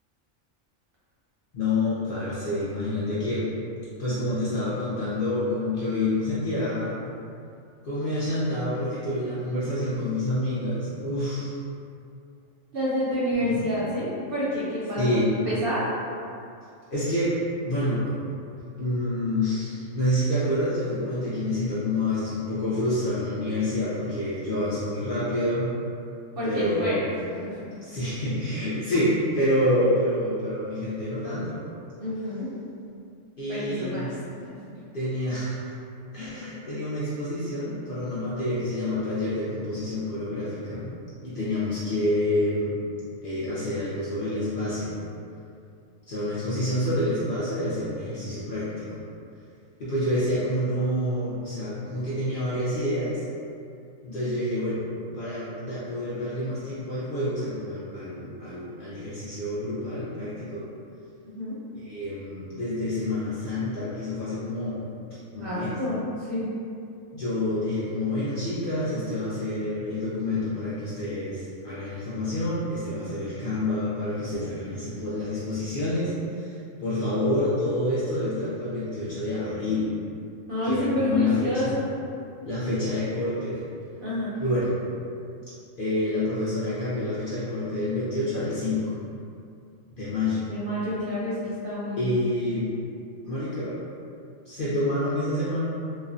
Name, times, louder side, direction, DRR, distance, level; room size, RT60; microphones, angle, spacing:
voice 1, 1.5-3.5 4.0-7.0 7.8-11.5 13.4-13.6 15.0-15.3 16.9-17.3 17.7-18.1 18.8-25.7 26.4-26.9 27.8-31.6 33.4-34.1 34.9-35.7 36.1-40.9 41.2-42.8 43.2-44.9 46.1-49.0 49.8-53.2 54.0-54.8 55.1-60.6 61.7-64.8 65.3-65.8 67.1-79.9 80.6-81.7 82.4-83.6 84.4-84.7 85.8-88.9 90.0-90.4 92.0-92.7 93.2-93.8 94.5-95.6, left 1 dB, 60° left, -11 dB, 0.6 m, -28 dB
voice 2, 12.7-15.1 15.4-15.8 26.4-27.1 27.4-27.6 32.0-32.5 33.5-34.1 61.2-61.6 65.4-66.5 80.5-81.9 84.0-84.3 90.5-92.2, equal, 60° right, -9 dB, 0.6 m, -28 dB
2.4 x 2.1 x 2.4 m, 2.5 s
omnidirectional pair, 1.3 m